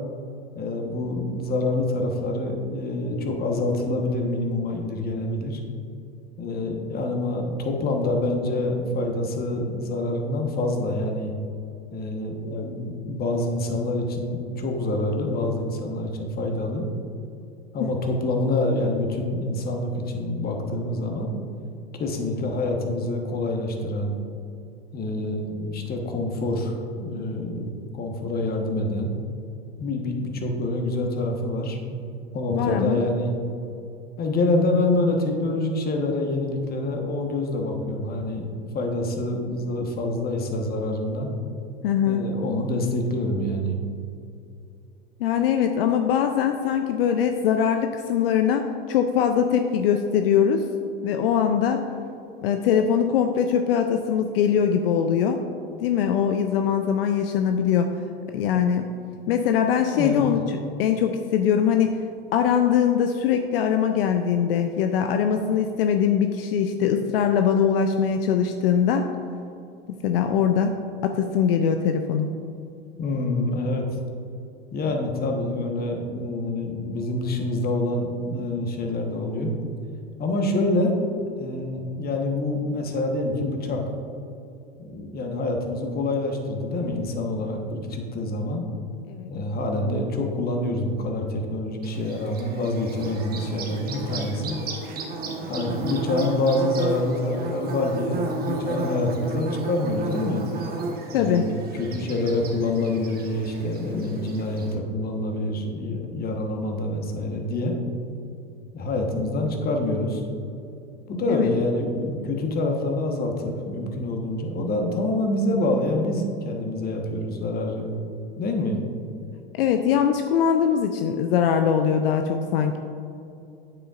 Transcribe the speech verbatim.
Eee, bu zararlı tarafları, eee, çok azaltılabilir, minimuma indirgenebilir. Eee, yani ama toplamda bence faydası zararından fazla. Yani, eee, ya, bazı insanlar için çok zararlı, bazı insanlar için faydalı. Hı Ama hı. toplamda yani bütün insanlık için baktığımız zaman kesinlikle hayatımızı kolaylaştıran, eee, işte konfor, eee, konfora yardım eden bir bir birçok böyle güzel tarafı var. O Var noktada ama yani, ya, genelde ben böyle teknolojik şeylere, yeniliklere o gözle bakıyorum. Hani faydası zı fazlaysa zararından, Hı hı. eee, onu destekliyorum yani. Yani, evet ama bazen sanki, böyle, zararlı kısımlarına çok fazla tepki gösteriyoruz ve o anda, eee, telefonu komple çöpe atasımız geliyor gibi oluyor, değil mi? O y zaman zaman yaşanabiliyor. Yani, mesela ben şeyde onu ç Aynen. en çok hissediyorum, hani, arandığında, sürekli arama geldiğinde ya da aramasını istemediğim bir kişi, işte, ısrarla bana ulaşmaya çalıştığında mesela orada atasım geliyor telefonu. Hımm, evet. Yani, tabii öyle, eee, bizim dışımızda olan, eee, şeyler de oluyor. Ama şöyle, eee, yani, bu mesela diyelim ki bıçak, yani, hayatımızı kolaylaştırdı, değil mi insan olarak ilk çıktığı zaman? Evet. Eee, hâlen de çok kullanıyoruz bu kadar teknolojik şeye rağmen vazgeçemediğimiz şeylerden bir tanesi. Hani, bıçağın bazı zararlı tarafları var diye bıçağı hayatımızdan çıkarmıyoruz, değil mi? Eee, Tabii. kötü şeylere kullanılabilir diye, işte, ne bileyim, cinayette kullanılabilir diye, yaralamada vesaire diye hayatımızdan çıkarmıyoruz. Bu da öyle, Evet. yani, kötü taraflarını azaltıp mümkün olduğunca o da tamamen bize bağlı. Yani, biz kendimize yapıyoruz zararı, değil mi? Evet, yanlış kullandığımız için zararlı oluyor daha çok sanki.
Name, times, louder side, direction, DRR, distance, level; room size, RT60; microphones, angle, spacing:
voice 1, 0.5-5.6 6.4-11.3 11.9-16.9 17.7-21.3 22.0-24.2 24.9-27.7 28.0-29.1 29.8-31.9 32.3-33.3 34.2-38.5 38.7-41.3 42.0-43.8 59.7-60.2 73.0-73.9 74.7-79.5 80.2-81.0 81.4-83.8 84.8-88.6 89.3-94.6 95.5-100.4 101.1-101.5 101.7-107.8 108.7-110.2 111.1-117.9 118.4-118.8, left 2 dB, 30° left, 2 dB, 1.2 m, -26 dB
voice 2, 32.5-33.0 41.8-42.3 45.2-50.7 51.0-51.9 52.4-55.4 55.8-58.9 59.3-62.0 62.3-69.1 70.0-70.8 71.0-72.3 89.1-89.3 95.3-95.5 101.1-101.5 111.3-111.5 119.5-122.8, left 8 dB, 70° left, 6 dB, 0.5 m, -22 dB
Bird / Buzz, 91.8-104.7, right 3 dB, 30° right, 1.2 m, -34 dB
8.8 x 7.9 x 2.5 m, 2.6 s
hypercardioid pair, 85°, 30 cm